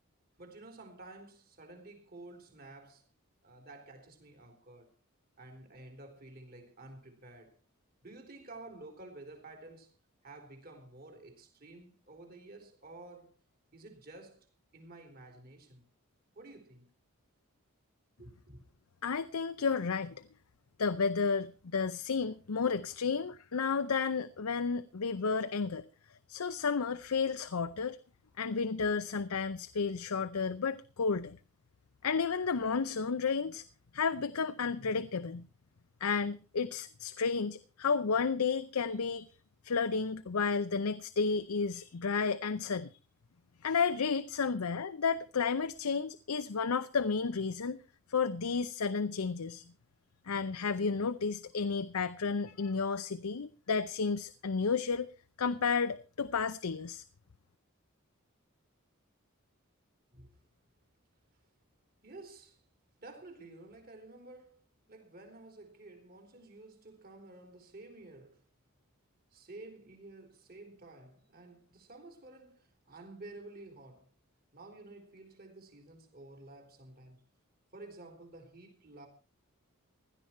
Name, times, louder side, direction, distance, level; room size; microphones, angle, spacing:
voice 1, 0.4-3.0 3.4-4.9 5.4-7.6 8.0-9.9 10.2-13.3 13.7-14.5 14.7-15.9 16.4-16.9 18.2-18.6 60.1-60.4 62.0-62.6 63.0-64.6 64.9-68.4 69.3-74.1 74.5-77.2 77.7-79.1, right 2 dB, 45° right, 3.6 m, -51 dB
voice 2, 19.0-20.2 20.8-25.8 26.3-28.0 28.4-31.4 32.0-33.6 33.9-35.4 36.0-39.3 39.6-43.0 43.6-47.8 48.1-49.6 50.3-55.1 55.4-57.0, left 5 dB, 85° left, 0.7 m, -32 dB
17.0 x 12.0 x 4.4 m
head